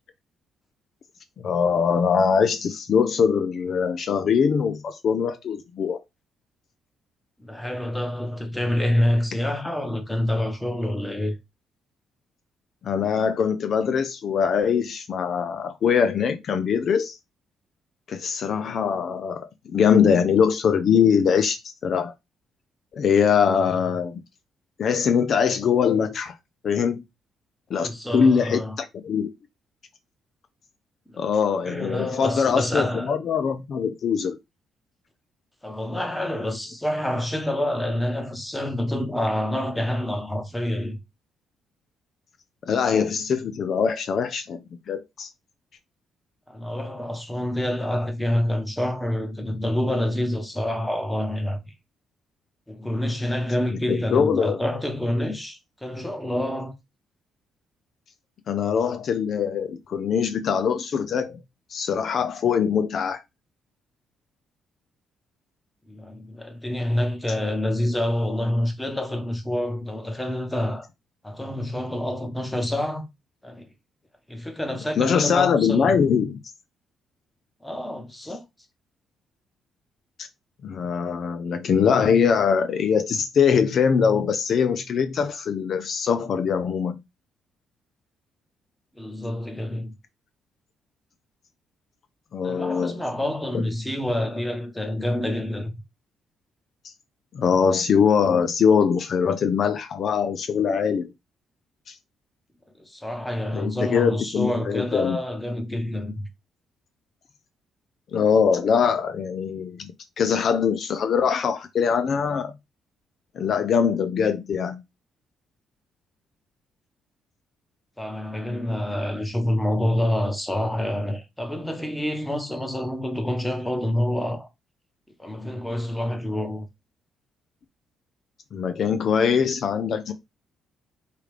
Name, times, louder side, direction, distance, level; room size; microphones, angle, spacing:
voice 1, 1.4-6.0 12.8-17.2 18.1-22.1 22.9-24.2 24.8-26.3 26.6-27.0 27.7-29.3 31.2-34.4 42.7-44.6 44.9-45.3 53.9-54.6 58.5-61.4 61.7-63.2 75.0-76.4 80.2-80.3 80.6-87.0 92.3-93.0 97.3-101.1 101.9-102.0 103.5-105.2 108.1-112.5 113.4-114.8 128.5-130.1, left 6 dB, 60° left, 0.5 m, -22 dB
voice 2, 7.4-11.3 23.7-23.9 27.8-28.8 31.1-31.2 31.7-33.2 35.6-41.0 46.5-51.6 52.7-56.7 65.9-70.9 71.2-73.0 73.4-73.7 74.3-76.0 77.6-78.4 89.0-89.9 92.4-95.7 102.8-106.3 118.0-124.5 125.2-126.6, left 1 dB, 10° left, 1.0 m, -27 dB
4.8 x 2.4 x 3.3 m
cardioid pair, 90°, 0 cm